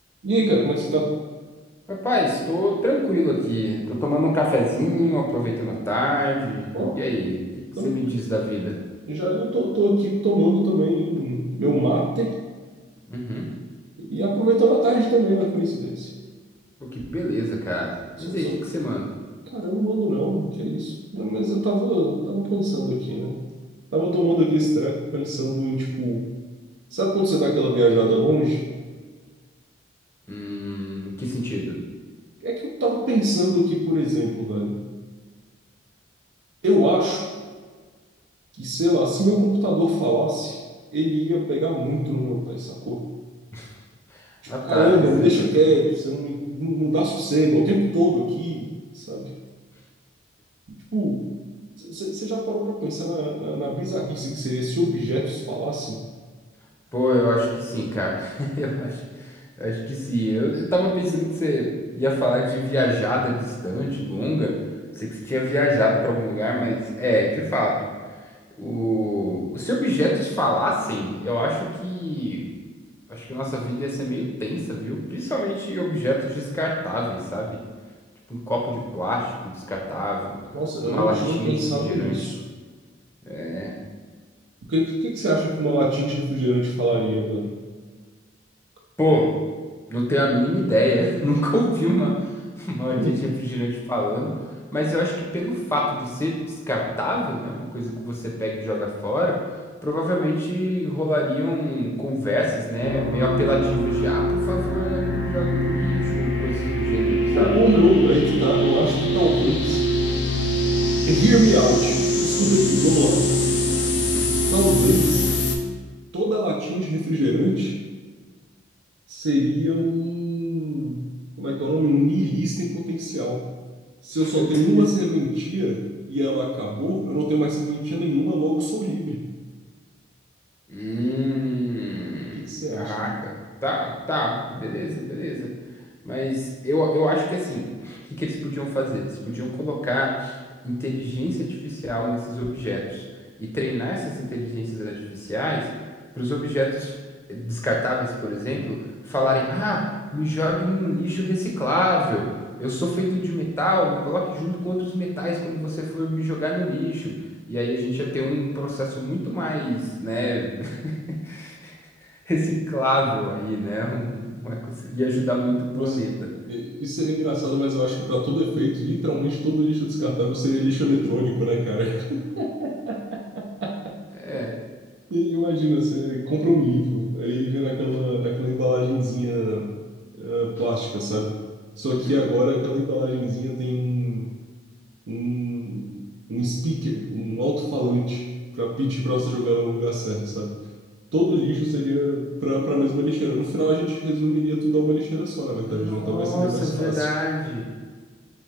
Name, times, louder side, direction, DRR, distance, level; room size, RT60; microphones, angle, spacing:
voice 1, 0.2-1.1 6.7-6.9 7.8-8.0 9.1-12.3 14.0-16.1 18.3-18.5 19.5-23.4 23.9-26.2 26.9-28.6 32.4-34.8 36.6-37.3 38.6-40.6 40.9-43.0 44.6-49.3 50.7-51.2 51.8-56.0 80.5-82.4 84.6-87.5 93.0-93.2 107.3-109.8 111.1-113.2 114.5-115.3 116.1-117.7 119.1-121.0 121.4-123.4 124.0-125.8 126.1-129.2 132.4-133.2 149.2-149.4 165.7-166.0 166.5-173.9 174.3-174.4 175.1-179.7 180.2-181.3 181.8-184.3 185.1-185.9 186.3-188.2 188.5-190.5 191.1-197.1, equal, 75° right, -2 dB, 0.5 m, -23 dB
voice 2, 1.9-8.8 13.1-13.5 16.8-19.1 30.3-31.8 43.5-43.7 44.1-45.3 56.9-64.5 65.0-67.8 68.6-72.4 73.1-77.6 78.3-80.4 80.8-82.2 83.3-83.7 89.0-89.3 89.9-94.3 94.7-96.4 96.7-99.4 99.8-107.6 113.9-114.3 124.4-124.5 130.7-135.5 136.0-140.4 140.6-143.0 143.4-145.7 146.1-146.9 147.3-148.8 149.0-149.9 150.1-152.3 152.6-157.1 157.5-161.7 162.3-166.3 174.1-174.5 181.9-182.2 195.6-197.6, equal, 15° left, -2 dB, 0.6 m, -25 dB
sound 1, 102.8-115.6, equal, 70° left, 0.5 m, -23 dB
3.7 x 3.2 x 3.3 m, 1.5 s
head